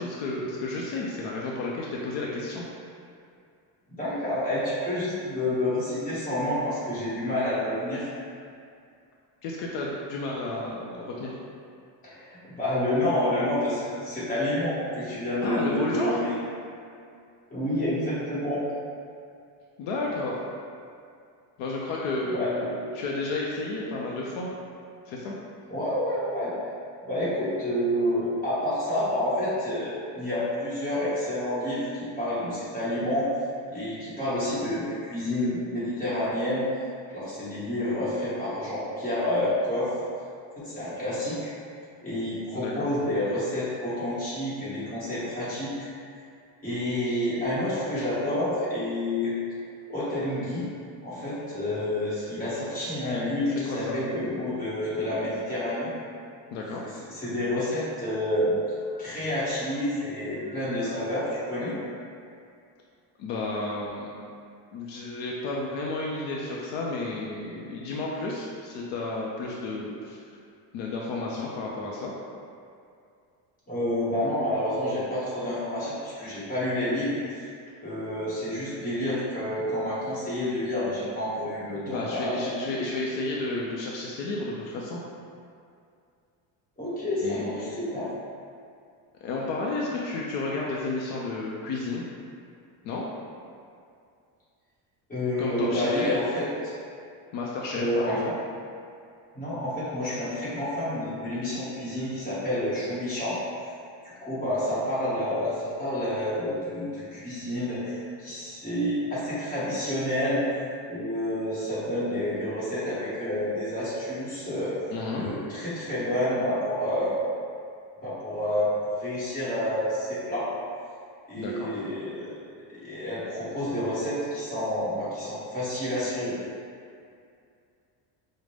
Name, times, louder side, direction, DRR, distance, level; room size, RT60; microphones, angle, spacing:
voice 1, 0.0-2.7 9.4-11.3 15.4-16.2 19.8-20.4 21.6-24.5 25.1-25.4 42.5-42.9 53.7-53.9 56.5-56.8 63.2-64.1 64.7-70.2 70.7-72.1 81.9-85.0 87.2-87.8 89.2-92.0 92.8-93.0 95.4-96.2 97.3-98.3 114.9-115.3 121.4-121.7, left 2 dB, 70° left, -3 dB, 0.6 m, -32 dB
voice 2, 4.0-8.1 12.0-16.3 17.5-18.6 22.3-22.5 25.7-26.5 27.0-33.3 33.7-36.6 37.1-39.9 40.5-41.5 42.0-45.9 46.6-49.3 49.9-50.6 51.0-55.9 56.8-58.5 58.9-61.8 73.7-77.5 77.8-82.4 82.7-82.9 86.8-88.1 95.1-96.5 97.7-98.2 99.3-103.4 104.0-110.4 110.9-114.8 115.1-117.1 118.0-120.5 121.3-122.3 122.7-126.4, left 1 dB, 15° left, -11 dB, 1.3 m, -29 dB
5.0 x 2.1 x 3.2 m, 2.4 s
cardioid pair, 170°, 45 cm